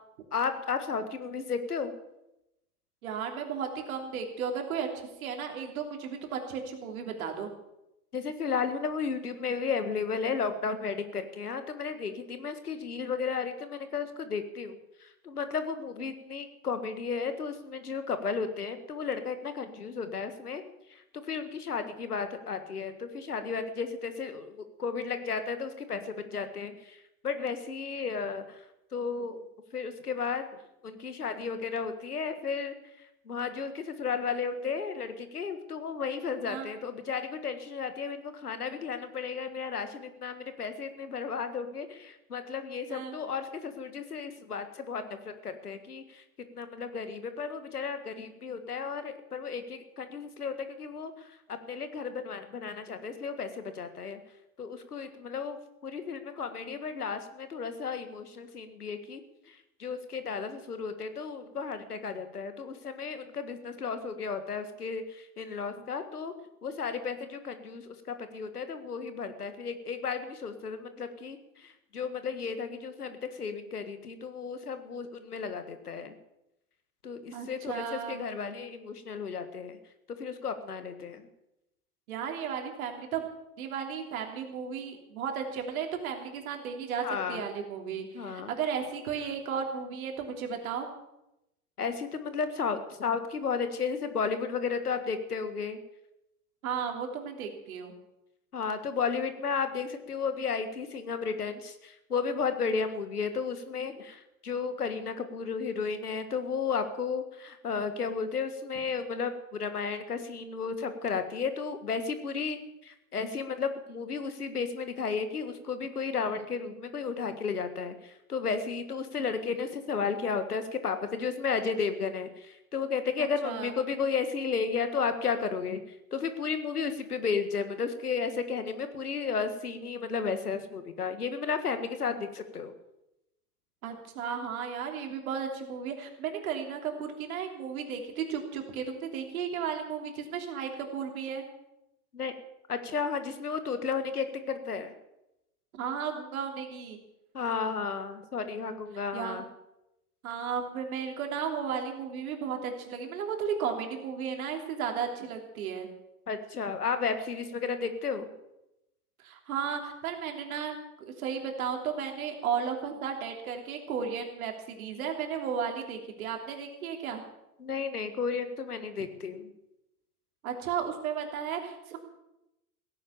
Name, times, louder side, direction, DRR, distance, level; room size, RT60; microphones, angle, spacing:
voice 1, 0.3-1.9 8.1-20.6 20.9-27.0 27.2-28.6 28.9-29.4 29.7-30.4 30.8-32.7 33.2-46.2 46.5-54.2 54.6-59.2 59.5-66.3 66.6-76.1 77.0-79.8 80.2-81.2 87.0-87.4 88.1-88.5 91.8-95.8 98.5-132.7 142.1-142.3 142.7-144.9 147.3-149.4 156.3-158.3 167.6-169.5, left 5 dB, 90° left, 9 dB, 1.7 m, -33 dB
voice 2, 3.0-7.5 36.5-36.7 42.9-43.1 77.3-78.3 82.1-83.2 83.6-90.9 96.6-97.9 123.2-123.7 133.8-141.4 145.8-147.0 149.1-149.4 150.2-155.9 159.2-167.2 170.4-172.0, right 7 dB, 70° right, 3 dB, 3.1 m, -34 dB
16.5 x 10.0 x 7.0 m, 0.89 s
hypercardioid pair, 90°, 44 cm